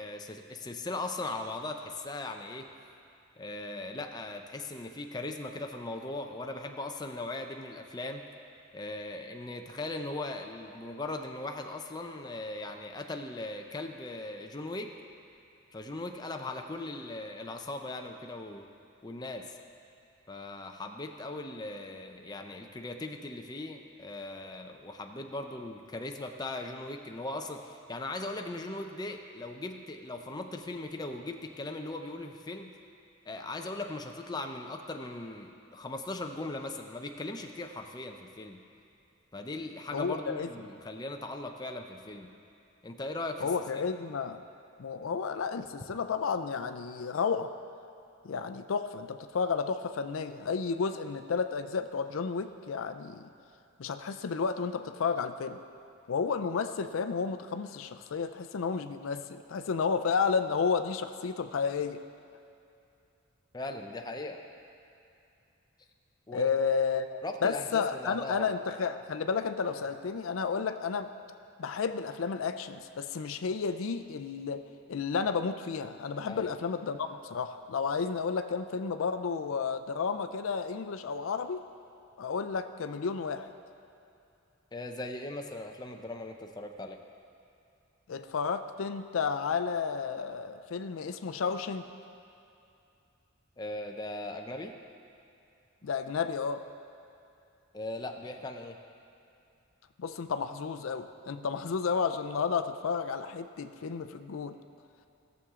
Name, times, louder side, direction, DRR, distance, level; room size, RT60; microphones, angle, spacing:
voice 1, 0.0-2.7 3.4-8.2 8.7-14.9 15.7-18.7 19.0-19.5 20.3-32.7 33.3-38.6 39.3-42.3 42.8-43.5 63.5-64.4 66.3-66.5 67.2-68.5 76.3-76.5 84.7-87.0 93.6-94.7 97.7-98.8, left 2 dB, 20° left, 4 dB, 0.5 m, -39 dB
voice 2, 39.9-40.5 43.4-44.4 44.8-47.5 48.2-53.2 53.8-55.6 56.1-62.0 66.3-71.1 71.6-74.6 74.9-81.6 82.2-83.5 88.1-91.9 95.8-96.6 100.0-104.6, left 5 dB, 75° left, 8 dB, 0.4 m, -32 dB
17.5 x 7.1 x 3.7 m, 2.6 s
head